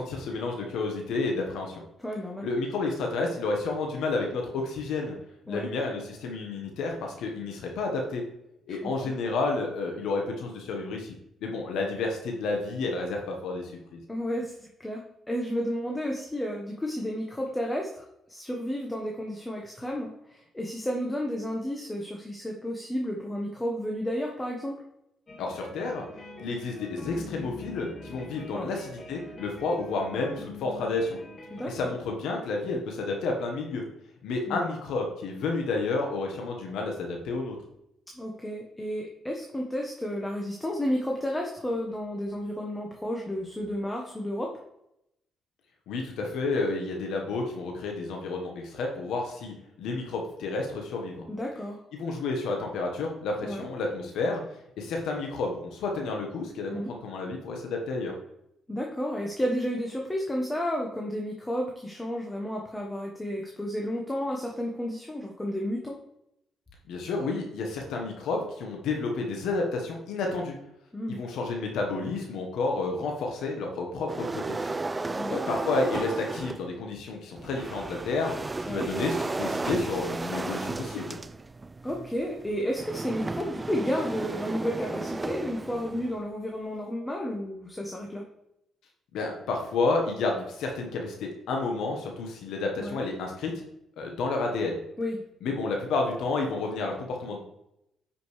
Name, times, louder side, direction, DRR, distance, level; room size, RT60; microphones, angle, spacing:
voice 1, 0.0-1.8 2.4-5.1 5.5-8.2 8.7-11.1 11.4-14.0 25.4-26.0 26.4-31.2 31.7-33.8 34.2-37.6 45.9-51.2 51.9-54.4 54.8-58.1 66.9-70.5 71.1-74.8 75.0-78.3 78.6-81.2 89.1-93.5 94.0-94.8 95.4-97.4, left 3 dB, 80° left, 1 dB, 1.3 m, -30 dB
voice 2, 2.0-2.5 5.5-5.7 8.8-9.1 14.1-24.8 28.5-28.7 31.5-32.0 34.5-34.7 38.1-44.6 51.3-51.8 53.4-53.7 56.7-56.9 58.7-66.0 70.9-71.2 75.1-75.4 78.6-78.9 81.8-88.2 92.8-93.0 95.0-95.3, equal, 15° left, 0 dB, 1.2 m, -32 dB
sound 1, 25.3-31.6, left 2 dB, 40° left, 2.1 m, -44 dB
sound 2, 74.1-76.7 77.4-86.2, right 3 dB, 20° right, 0.3 m, -34 dB
10.0 x 5.1 x 3.3 m, 0.82 s
cardioid pair, 90°, 0 cm